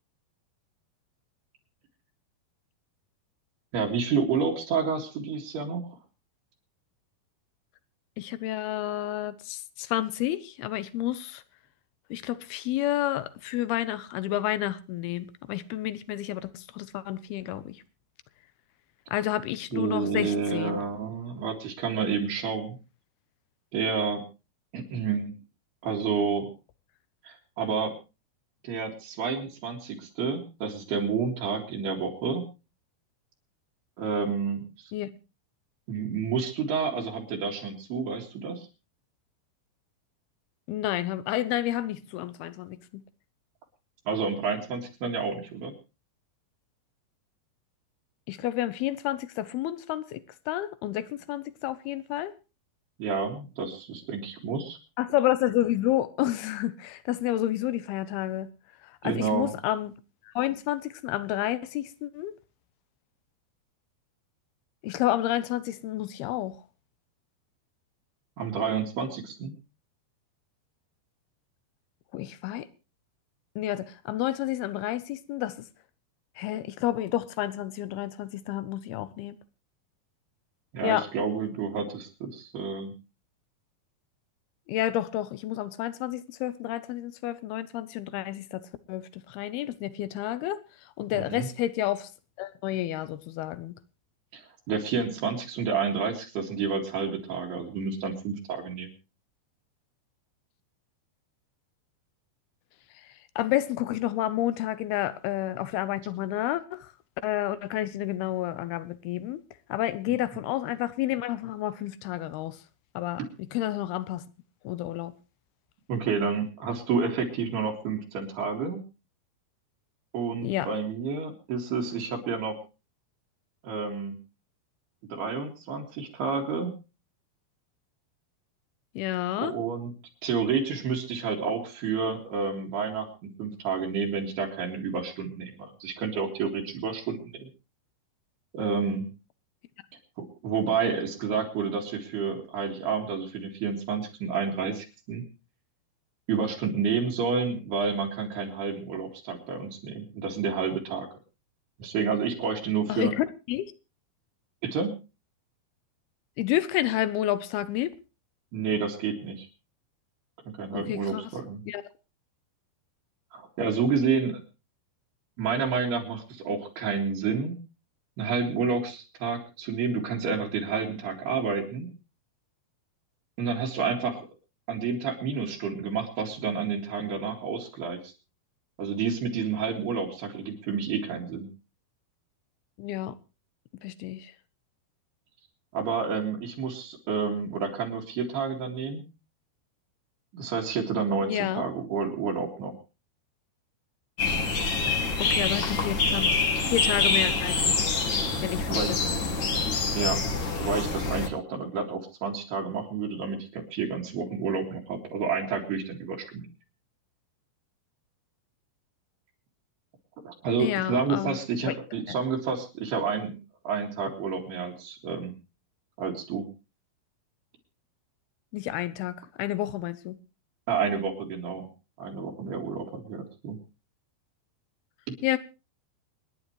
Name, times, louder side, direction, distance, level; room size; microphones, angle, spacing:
voice 1, 3.7-5.8 19.7-22.8 23.7-24.2 24.7-25.4 25.8-26.5 27.2-28.0 28.6-32.4 34.0-34.7 35.9-38.7 44.1-45.7 53.0-54.8 59.0-59.5 68.4-69.5 80.7-82.9 91.2-91.5 94.3-94.4 94.7-98.9 115.9-118.8 120.1-122.6 123.6-124.2 125.1-126.7 129.4-129.9 130.2-133.1 133.4-137.5 138.5-139.1 140.2-145.2 146.3-151.1 151.8-153.1 154.6-155.0 158.5-159.5 160.5-161.6 163.3-164.4 165.4-167.6 168.2-171.9 173.4-174.3 174.7-178.1 178.8-181.5 185.7-189.0 190.3-192.7 198.7-199.0 200.0-200.2 200.6-206.5 210.2-213.4 213.7-215.3 216.0-216.5 220.7-221.7 222.0-223.6, right 5 dB, 80° right, 4.2 m, -29 dB
voice 2, 8.2-11.4 12.1-17.8 19.1-20.8 34.9-35.1 40.7-43.0 48.3-52.3 55.0-58.5 58.8-59.9 60.3-62.3 64.8-66.6 72.1-72.7 73.6-75.6 76.4-79.4 80.8-81.1 84.7-90.6 91.0-92.1 92.4-93.7 103.4-106.9 107.2-109.4 109.7-112.6 113.0-113.2 113.5-114.2 114.6-115.1 120.4-120.7 129.0-129.6 152.9-153.7 156.4-158.0 160.7-161.2 161.7-161.8 182.8-183.2 183.8-184.3 191.2-191.6 195.2-197.8 198.4-199.4 210.6-211.8 218.5-220.2 225.2-225.4, left 13 dB, 80° left, 2.7 m, -30 dB
sound 1, 194.2-201.3, left 4 dB, 55° left, 1.2 m, -26 dB
28.0 x 10.0 x 3.1 m
omnidirectional pair, 4.5 m